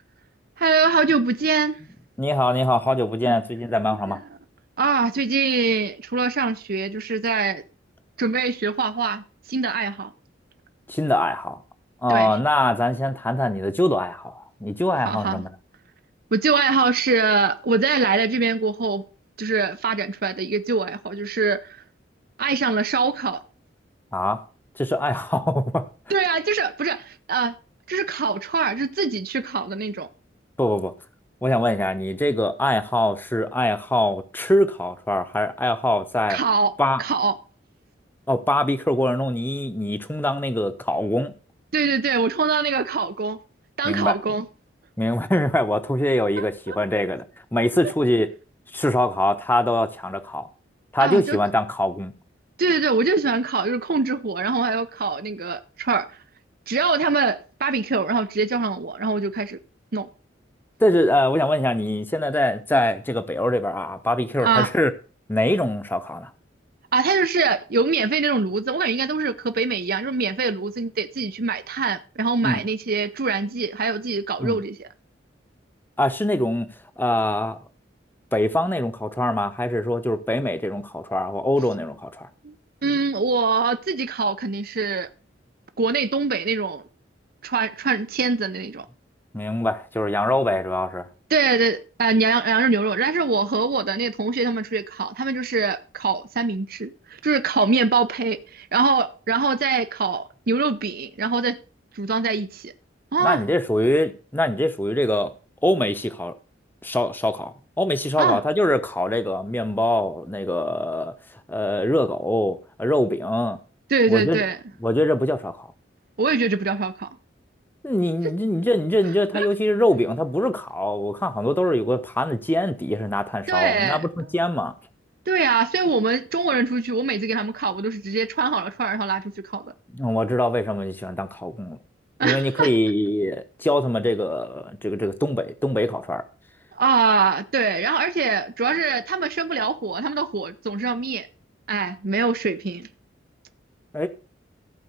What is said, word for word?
Hello，好久不见你好，你好，好久不见，最近在忙什么？啊！最近除了上学，就是在准备学画画，新的爱好。新的爱好哦，对，那咱先谈谈你的旧的爱好。你旧爱好好好，是什么呢？我旧爱好是我在来了这边过后，就是发展出来的一个旧爱好，就是爱上了烧烤。啊，这是爱好吗？对啊，就是不是呃，就是烤串儿，就是自己去烤的那种。不不不，我想问一下，你这个爱好是爱好吃烤串儿，还是爱好在烤巴烤，哦 b 比 Q 过程中你你充当那个烤工？对对对，我充当那个烤工，当明白，烤工。明白，明白。我同学有一个喜欢这个的，每次出去吃烧烤，他都要抢着烤，他就啊，就喜欢当烤工。对对对，我就喜欢烤，就是控制火，然后还有烤那个串儿，只要他们 barbecue，然后直接叫上我，然后我就开始弄但是呃，我想问一下，你现在在在这个北欧这边啊，barbecue 它啊是哪种烧烤呢？啊，它就是有免费那种炉子，我感觉应该都是和北美一样，就是免费的炉子，你得自己去买炭，然后买嗯那些助燃剂，还有自己搞肉嗯，这些。啊，是那种呃北方那种烤串儿吗？还是说就是北美这种烤串儿或欧洲那种烤串儿？嗯，我自己烤肯定是国内东北那种串串签子的那种。明白，就是羊肉呗，主要是。对对，啊、羊羊肉牛肉，但是我和我的那个同学他们出去烤，他们就是烤三明治，就是烤面包胚，然后然后再烤牛肉饼，然后再组装在一起。哦，那你这属于，那你这属于这个欧美系烤烧烧烤。欧美系烧烤啊，它就是烤这个面包、那个呃热狗、呃肉饼。对我觉得对对，我觉得这不叫烧烤。我也觉得这不叫烧烤。你你这你这你这你这，它尤其是肉饼，它不是烤，我看很多都是有个盘子煎，底下是拿炭烧，那不对成煎吗？对呀，所以我们中国人出去，我每次给他们烤，我都是直接穿好了串儿，然后拉出去烤的。嗯，我知道为什么你喜欢当烤工了，因为你可以教他们这个这个这个东北东北烤串儿。啊，对，然后而且主要是他们生不了火，他们的火总是要灭，哎，没有水平。哎，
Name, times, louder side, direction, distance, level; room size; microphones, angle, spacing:
voice 1, 0.6-1.8 3.2-3.4 4.8-7.6 8.2-10.1 12.1-12.3 15.0-15.4 16.3-19.0 19.4-21.8 22.4-23.4 26.1-27.5 27.9-30.1 36.3-36.7 37.0-37.3 41.7-43.4 43.8-44.5 46.4-46.8 51.0-51.4 52.6-56.1 56.7-59.6 59.9-60.1 64.4-64.7 66.9-74.9 82.4-82.5 82.8-85.1 85.8-86.8 87.4-88.8 91.3-96.9 97.2-101.6 102.0-102.7 103.1-103.4 108.2-108.4 113.9-114.6 116.2-117.1 119.3-119.5 123.5-124.0 125.3-129.7 132.2-132.7 136.7-141.3 141.7-142.9, right 4 dB, 55° right, 0.7 m, -23 dB
voice 2, 2.2-4.2 10.9-11.6 12.0-15.5 24.1-24.4 24.8-25.9 30.6-30.9 31.4-36.4 36.8-37.0 38.3-41.3 43.8-44.1 45.0-47.2 47.5-48.3 48.7-50.5 50.9-52.1 60.8-64.9 65.3-66.3 72.4-72.6 74.4-74.6 76.0-76.7 77.0-77.6 78.3-82.3 89.3-91.1 103.2-105.3 105.6-106.3 106.8-111.1 111.5-113.6 114.1-114.4 114.8-115.7 117.8-124.7 129.9-131.8 132.2-136.2 143.9-144.1, left 1 dB, 10° left, 1.0 m, -23 dB
15.0 x 5.1 x 8.1 m
head